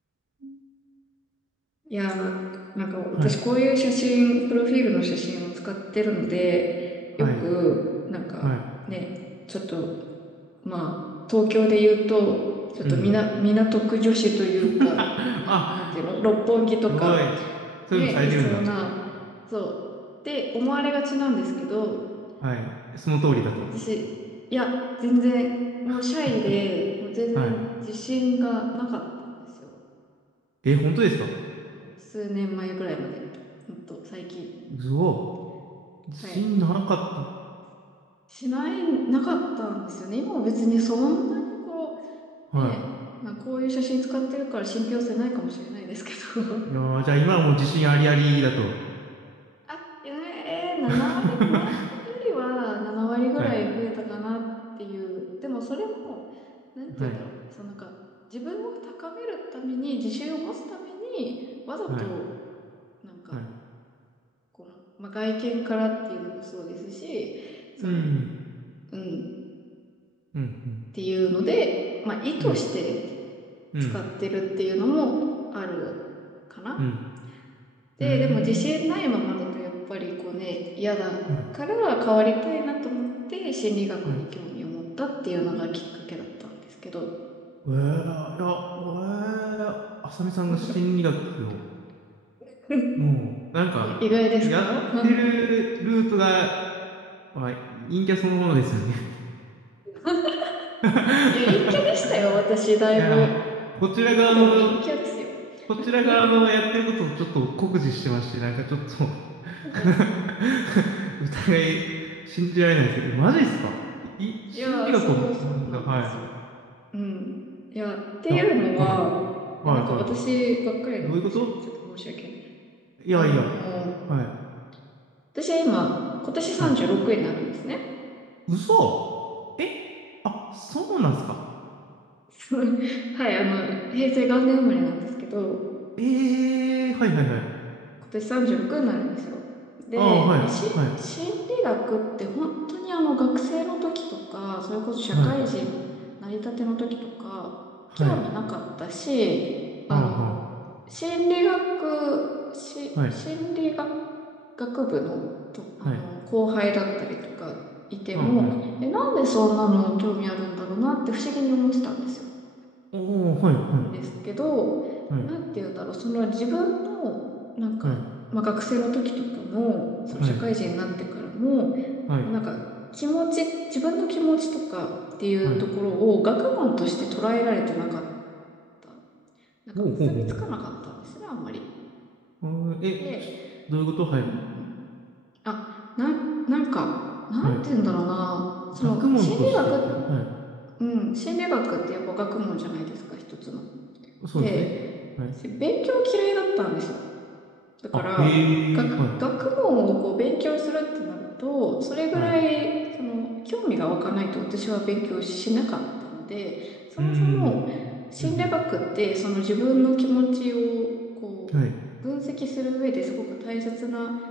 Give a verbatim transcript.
いやー、なんかはい。私こういう写真、プロフィールの写真を使ってるので、よはい。く、なんかはい。ね、ちょっと、まあ、東京で言うと、ちょっとみうん。な、港区女子というか、な、なんていうの、六本木とか、すごい。そういうのさね、いれてるんだ。そうな、そう、って思われがちなんですけど、はい。その通りだと。私、いや、全然、もうシャイで、もう全然はい。自信がなかったんですよ。え、本当ですか？数年前ぐらいまで。ほんと、最近。うわ、自はい。信なかった。しない、なかったんですよね。今も別にそんなにこう、はね、なんかこういう写真使ってるから信憑性ないかもしれないですけど。い。いやー、じゃあ今はもう自信ありありだと。あ、えー、なな割、前よりはなな割ぐはい。らい増えたかなっていう。でもそれも、なんて言はい。うんだろう。そのなんか、自分を高めるために、自信を持つために、わざはい。と、なんか、はい。こう、まあ、外見からっていうのもそうですし、その、うん。うん、っうん。うん。ていうので、まあ、意うん。図してうん。使ってるっていうのもあるかな。うん。うーで、でも自ん。信ないままだとやっぱりこうね、嫌だはい。から変わりたいなと思って心理学はい。に興味を持ったっていうのがきっかけだったんですけど。えー、いや、えー、あさみさんが心理学を、もう、なんか、意外ですやっか？ てるルートが、まあ、陰キャそのものですよね。いや、陰キャでしたよ、私、だいぶ。いや、こちら側今でも陰の、キャですよ。こちら側のやってることをちょっと酷似してまして、なんかちょっと疑い、信じられないですけど、えマジっすか？い、いや、心理学をそう、そう学んだ、はい。なんですよ。うん。いや、っていや、いうのはい、は、え、なんかはい、はい。私ばっかりのどういうこと？話でちょっと申し訳ない。あいやいや、のーはい。私は今、今年はい。さんじゅうろくになるんですね。嘘？え、あ、そうなんすか？そうはい、あの、平成元年生まれなんですけど、ええー、はいはいはい。今年さんじゅうろくになるんですよ。ああ、で、まあ、はい、し、はい、心理学って本当にあの学生の時とか、それこそ社はい、会人成り立ての時とか、はい。興味なかったし、はあ、あの、は心理学、し、あ、はい、心理学、学部の、と、あはい。の、後輩だったりとかいてはあ、も、はあ。え、なんでそんなの興味あるんだろうなって不思議に思ってたんですよ。おー、はい、はい、なんですけど、はい、なんて言うんだろう、その自分の、なんか、はい、まあ学生の時とかも、そのはい、社会人になってからも、はい、まあなんか気持ち、自分の気持ちとかっていうはい。ところを学問として捉えられてなかった。なんかほうほう結びつほうほかなかったんですね、あんまり。う。あーえ、で、しどういうこと？はい、うんうん。あ、なん、なんか、なんはい。て言うんだろうな、その学問心理学、としてって、はい。うん、心理学ってやっぱ学問じゃないですか、一つの。で、そうですね。はい。私勉強嫌いだったんですよ。だかあ、ら、へえ、学、はい、学問をこう勉強するってなると、それぐはい。うらい、その、興味が湧かないと私は勉強しなかったので、そーもそも、ん、うん、心理うん、学って、その自分の気持ちを、こはい。う、分析する上ですごく大切な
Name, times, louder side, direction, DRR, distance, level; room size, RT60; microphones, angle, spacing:
voice 1, 1.9-2.3 2.7-6.9 7.2-7.8 8.1-8.5 8.9-9.1 9.5-9.9 10.6-10.9 11.3-12.4 12.7-15.0 15.4-17.2 17.9-18.9 19.5-19.7 20.2-22.0 23.2-24.0 24.5-24.7 25.0-25.5 25.8-29.7 31.7-31.9 32.1-33.1 33.7-34.5 36.2-36.4 38.3-41.9 42.5-42.8 43.2-46.6 49.7-51.7 52.1-54.4 54.8-56.2 56.8-57.3 57.6-57.9 58.3-58.7 59.0-61.3 61.7-62.2 63.0-63.4 65.0-68.1 68.9-69.2 70.9-71.7 72.0-73.0 73.9-75.1 75.5-75.9 76.5-76.8 78.0-81.2 81.5-85.8 86.1-86.5 86.8-87.1 92.4-92.9 93.8-95.2 99.9-100.5 101.3-103.3 104.1-105.4 105.8-106.2 109.6-109.7 114.5-116.2 116.9-117.3 117.7-118.0 118.2-119.1 119.7-121.2 121.8-122.3 123.2-123.9 125.3-125.9 126.2-127.8 132.4-135.6 138.1-139.4 139.9-140.8 141.0-145.7 146.2-146.9 147.2-147.5 148.0-149.4 149.9-150.4 150.9-152.2 152.5-153.9 154.6-155.2 155.5-157.6 157.9-158.5 158.8-162.2 163.8-164.7 165.2-167.2 167.6-168.0 168.3-169.0 169.3-171.9 172.2-172.6 172.9-174.9 175.2-178.0 178.8-179.0 179.8-181.6 183.0-183.2 184.2-184.6 185.4-185.6 186.0-186.2 186.5-186.9 187.3-188.4 188.8-189.8 190.8-193.6 194.3-194.6 195.4-197.0 198.0-198.3 198.7-198.9 199.2-202.7 203.0-205.8 206.1-207.8 208.1-210.9 211.2-211.5 212.0-213.1 213.4-214.1, equal, 5° left, 0 dB, 0.9 m, -25 dB
voice 2, 12.8-13.1 14.6-16.0 16.9-17.3 17.9-18.7 22.4-23.7 25.9-26.0 27.4-27.5 30.6-31.3 34.7-35.2 36.1-37.3 42.5-42.8 46.7-48.8 50.9-51.9 53.4-53.5 57.0-57.2 61.9-62.1 63.3-63.5 67.8-68.3 70.3-70.8 72.4-72.6 73.7-74.0 76.8-77.0 78.0-78.7 81.3-81.5 84.0-84.2 87.6-89.8 90.0-91.6 93.0-93.3 93.5-94.0 94.4-94.7 95.0-96.5 97.3-99.0 100.8-102.4 102.9-103.3 103.7-104.8 105.7-110.1 110.4-113.8 114.2-116.1 118.3-118.4 118.8-119.0 119.6-120.1 121.0-121.5 123.0-123.6 124.1-124.3 126.6-126.7 128.5-128.9 129.6-129.7 130.2-131.4 136.0-137.4 140.0-140.9 145.1-145.4 147.9-148.2 149.9-150.4 152.9-153.1 155.8-156.0 158.1-158.5 162.9-163.8 165.1-165.3 167.8-168.0 170.2-170.4 172.1-172.3 175.4-175.6 179.7-180.5 182.4-183.3 183.7-184.3 187.4-187.6 188.8-189.6 189.9-190.3 194.2-194.7 195.2-195.3 197.9-199.1 202.1-202.3 207.0-207.6 208.2-208.5 211.5-211.7, right 3 dB, 50° right, 4 dB, 0.4 m, -23 dB
11.0 x 7.7 x 3.6 m, 2.3 s
head